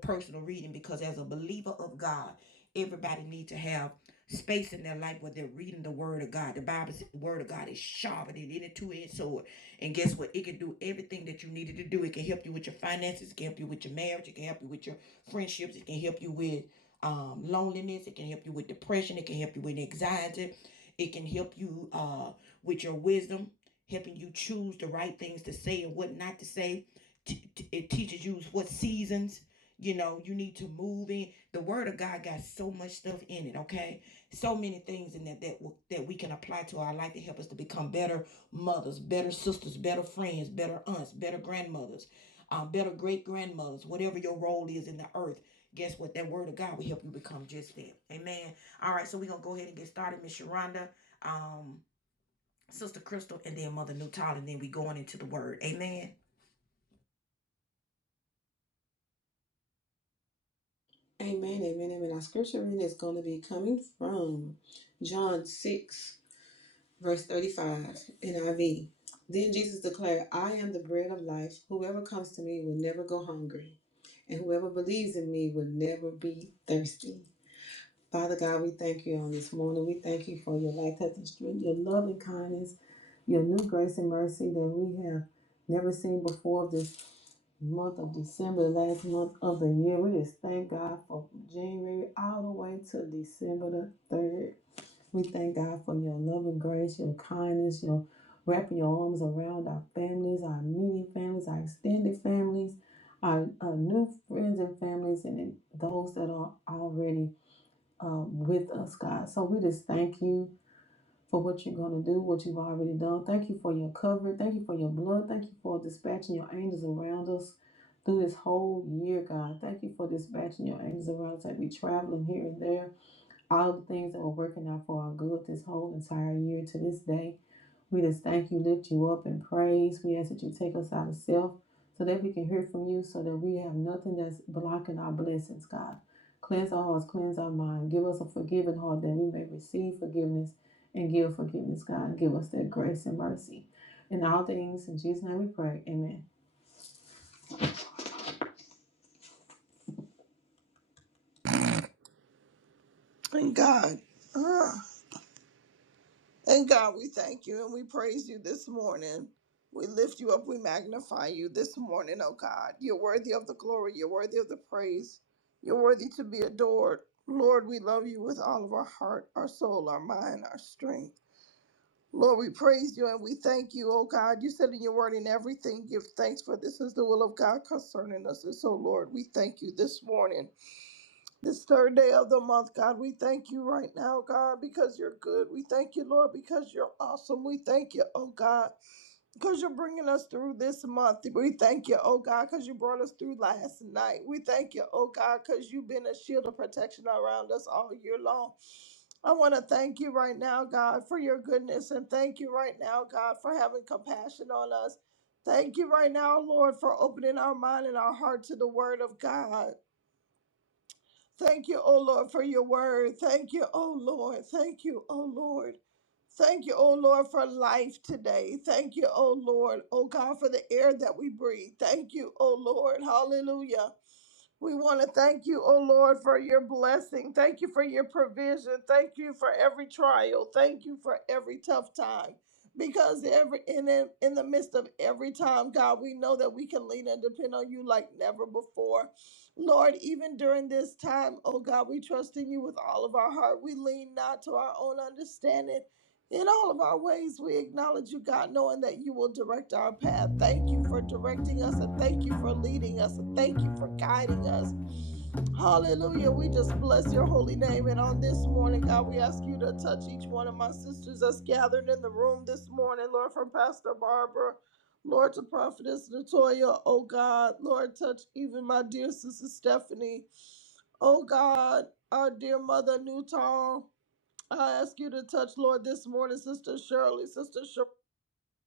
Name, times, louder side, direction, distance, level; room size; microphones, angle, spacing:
voice 1, 0.0-3.9 4.3-23.5 23.9-27.4 27.7-29.4 29.8-45.4 45.7-50.9 51.2-51.8 52.7-56.1, left 2 dB, 50° left, 1.2 m, -37 dB
voice 2, 61.2-66.1 67.0-68.8 69.3-73.7 74.0-77.8 78.1-85.2 85.7-87.2 87.6-94.5 94.8-98.0 98.5-105.5 105.8-107.3 108.0-110.5 111.3-117.5 117.8-123.2 123.5-127.6 127.9-131.5 132.0-136.0 136.4-140.5 140.9-146.2 146.8-148.4, right 1 dB, 30° left, 1.5 m, -32 dB
voice 3, 151.4-151.9 153.3-154.0 154.3-155.2 156.5-159.3 159.7-165.1 165.6-167.0 167.3-171.1 172.1-181.0 181.4-188.7 189.4-198.5 199.2-204.9 205.5-209.7 211.4-215.7 216.4-223.9 224.6-232.3 232.8-239.1 239.6-245.8 246.3-254.7 255.5-264.5 265.0-270.2 271.0-271.9 272.1-273.8 274.5-277.8, right 6 dB, 70° right, 0.4 m, -28 dB
sound 1, 250.0-262.9, left 1 dB, 10° left, 0.3 m, -32 dB
9.4 x 4.3 x 2.5 m
head